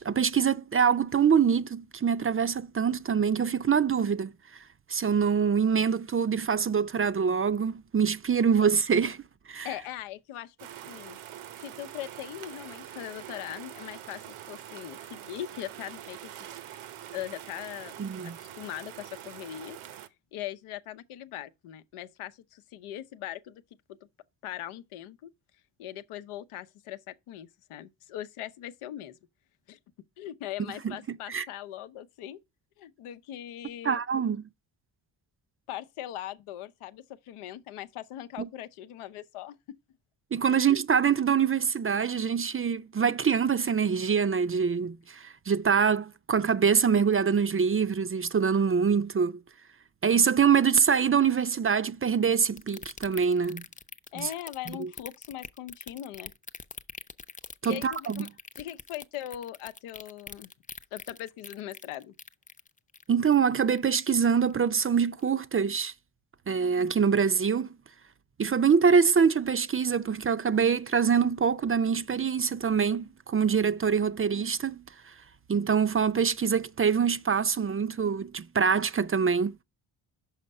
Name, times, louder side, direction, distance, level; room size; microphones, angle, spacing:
voice 1, 0.0-4.3 4.9-9.2 9.5-9.7 18.0-18.4 30.8-31.5 33.8-34.4 38.4-38.5 40.3-49.4 50.0-53.6 54.2-54.3 54.7-54.9 57.6-58.3 63.1-65.9 66.5-67.7 68.4-74.8 75.5-79.6, right 6 dB, 30° right, 0.5 m, -25 dB
voice 2, 9.6-10.5 10.9-11.2 11.6-16.5 17.1-18.0 18.2-19.8 20.3-23.6 24.4-25.3 25.8-29.2 29.7-29.8 30.2-32.4 32.8-34.0 35.7-39.6 40.5-40.7 54.1-56.3 57.6-58.3 58.6-60.5 60.9-62.1, left 12 dB, 90° left, 0.8 m, -40 dB
sound 1, 10.6-20.1, right 11 dB, 85° right, 0.9 m, -44 dB
sound 2, 52.6-64.2 64.5-64.8 65.2-65.3, left 4 dB, 15° left, 0.6 m, -44 dB
5.7 x 5.5 x 5.3 m
supercardioid pair, 55°, 49 cm